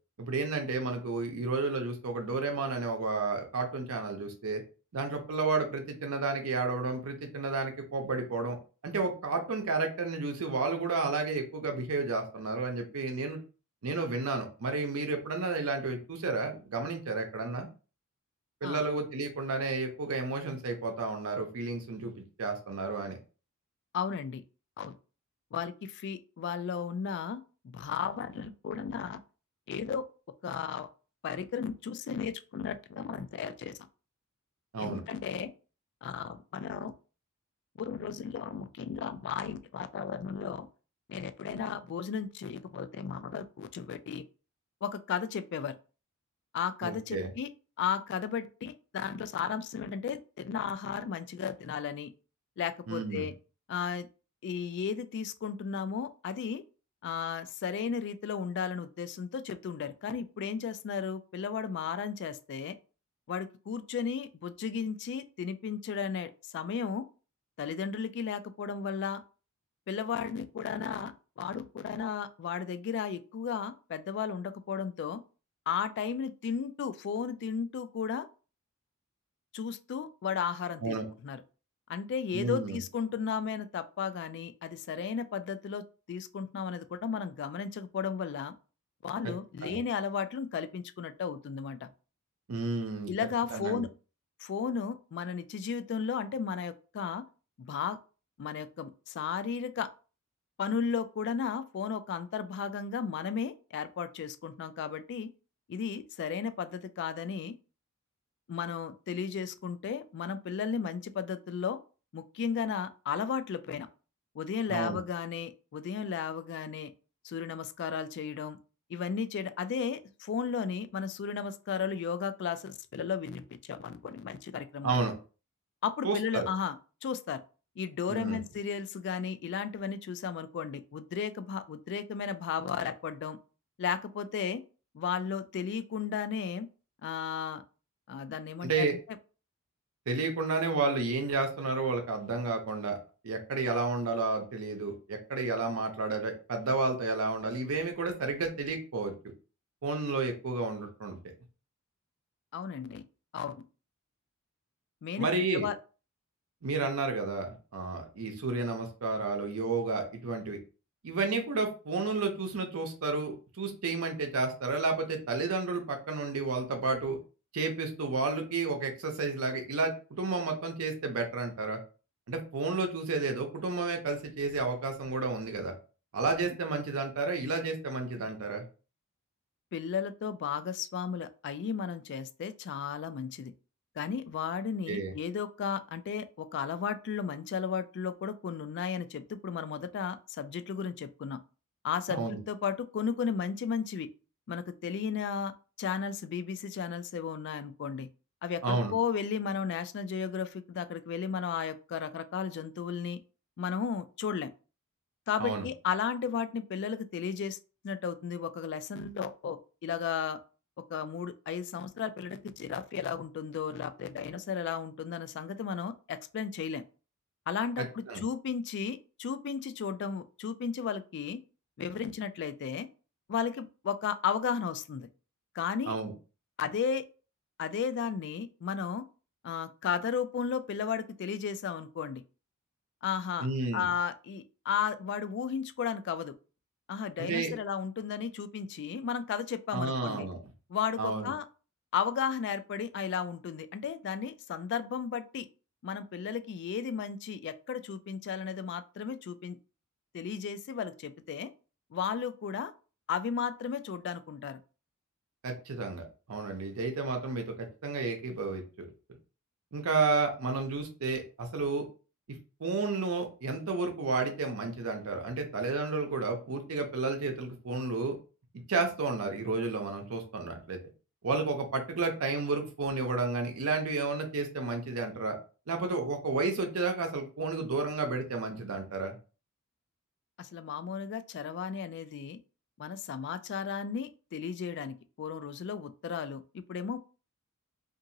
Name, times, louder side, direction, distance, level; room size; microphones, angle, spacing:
voice 1, 0.2-4.6 4.9-8.6 8.8-13.4 13.8-17.7 18.6-22.1 22.4-23.2 34.7-35.0 46.8-47.3 52.9-53.3 80.8-81.0 82.3-82.8 89.2-89.3 89.6-89.8 92.5-93.1 93.5-93.8 114.7-115.0 124.8-125.1 126.0-126.5 128.1-128.4 138.6-138.9 140.1-143.0 143.2-149.1 149.8-151.2 155.2-155.7 156.6-160.6 161.0-167.2 167.5-171.8 172.3-175.7 176.1-178.6 184.9-185.1 192.1-192.4 198.6-198.9 205.4-205.6 218.1-218.2 225.9-226.1 233.4-233.9 237.2-237.5 239.7-240.4 241.0-241.3 255.4-258.9 259.7-261.8 262.6-268.2 268.7-270.8 271.2-275.3 275.7-279.2, right 3 dB, 85° right, 0.7 m, -31 dB
voice 2, 23.9-24.4 24.8-24.9 25.5-29.2 29.7-30.0 30.4-30.9 31.2-33.7 34.8-35.5 36.0-36.9 37.8-40.7 41.1-44.2 44.8-45.8 46.5-47.5 47.8-52.1 52.6-53.3 53.7-54.1 54.4-56.6 57.0-62.7 63.3-67.0 67.6-69.2 69.9-75.2 75.7-78.3 79.5-80.9 81.2-81.4 81.9-85.8 86.1-88.5 89.0-91.9 93.1-93.9 94.4-97.2 97.6-98.0 98.4-99.9 100.6-105.3 105.7-107.5 108.5-111.8 112.1-113.9 114.4-116.9 117.2-118.6 118.9-125.0 125.8-126.8 127.0-127.4 127.8-133.4 133.8-134.6 134.9-136.7 137.0-137.6 138.1-138.9 152.5-153.0 153.3-153.6 155.0-155.3 155.5-155.8 179.7-183.5 184.0-191.4 191.8-192.2 192.5-194.1 194.5-195.5 195.8-198.1 198.4-203.2 203.6-204.5 205.3-207.6 207.8-210.4 210.9-216.8 217.5-221.4 221.8-222.9 223.3-225.1 225.6-226.0 226.6-227.0 227.6-229.0 229.4-232.2 233.0-233.5 233.7-236.3 236.9-240.3 240.7-241.4 241.9-245.5 245.8-249.6 250.1-251.5 251.9-252.7 253.1-254.6 280.4-282.4 282.8-287.0, left 7 dB, 55° left, 0.3 m, -34 dB
2.8 x 2.6 x 2.6 m
head